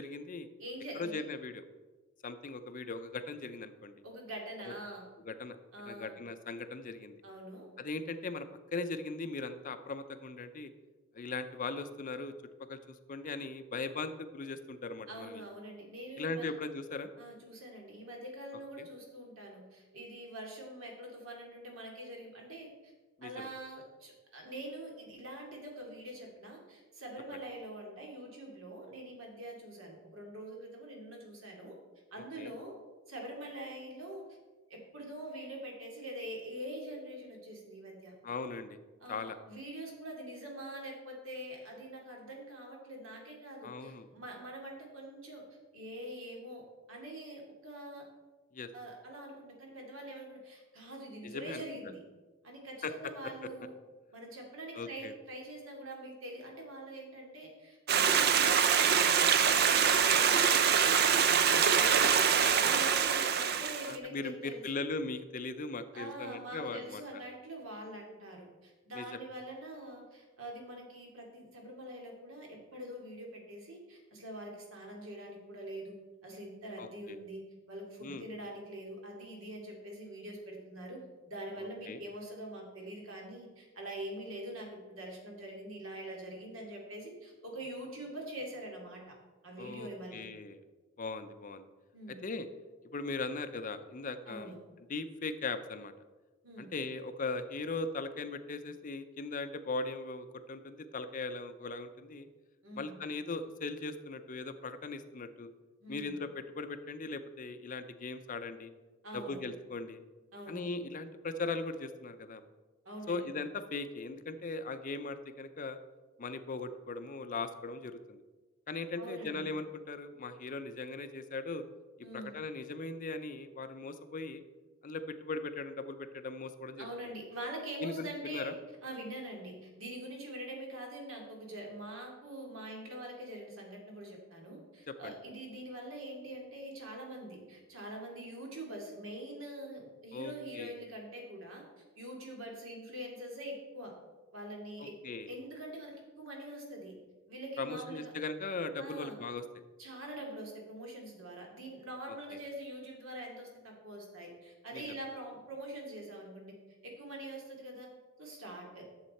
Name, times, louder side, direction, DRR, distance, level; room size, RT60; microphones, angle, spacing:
voice 1, 0.0-0.5 1.0-1.6 2.2-4.0 4.6-4.7 5.3-5.6 5.9-7.2 7.8-8.5 8.7-10.7 11.1-12.3 12.7-15.4 16.2-17.1 18.8-18.9 23.2-23.5 32.4-32.5 38.2-38.8 39.1-39.4 43.6-44.1 48.5-48.7 51.2-51.9 52.8-53.1 54.7-55.1 61.8-62.2 63.9-67.0 68.9-69.1 76.8-77.2 78.0-78.3 81.6-82.0 89.6-90.6 91.0-91.7 92.2-92.5 92.9-94.5 94.9-95.9 96.6-102.3 102.8-105.5 105.9-108.7 109.1-110.0 110.5-112.4 113.1-115.8 116.2-118.2 118.7-121.6 122.1-124.4 124.8-126.9 127.8-128.5 134.9-135.1 140.1-140.7 144.8-145.3 147.6-149.4 152.1-152.4 154.7-154.8, left 3 dB, 40° left, 10 dB, 0.5 m, -39 dB
voice 2, 0.6-1.2 4.0-5.1 5.7-6.1 7.2-7.7 15.1-16.5 17.2-22.9 23.2-31.8 32.1-32.8 33.1-34.2 34.7-38.1 39.0-45.4 45.7-46.6 46.9-48.0 48.7-52.0 52.4-53.7 54.1-58.4 58.8-59.2 59.4-61.6 62.5-64.8 65.9-76.0 76.2-81.0 81.3-89.1 89.4-90.2 91.9-92.3 94.3-94.6 96.4-96.7 102.6-103.0 105.8-106.2 109.0-109.4 110.3-110.7 112.9-113.4 119.0-119.5 122.0-122.4 126.8-128.5 128.8-141.6 142.0-143.9 144.3-144.9 145.3-146.9 147.3-148.1 148.8-149.2 149.8-156.5 156.8-157.9 158.2-158.9, right 1 dB, 75° right, 0 dB, 2.4 m, -44 dB
Stream, 57.9-64.0, right 7 dB, 50° right, 0.5 m, -25 dB
11.0 x 7.3 x 4.2 m, 1.3 s
head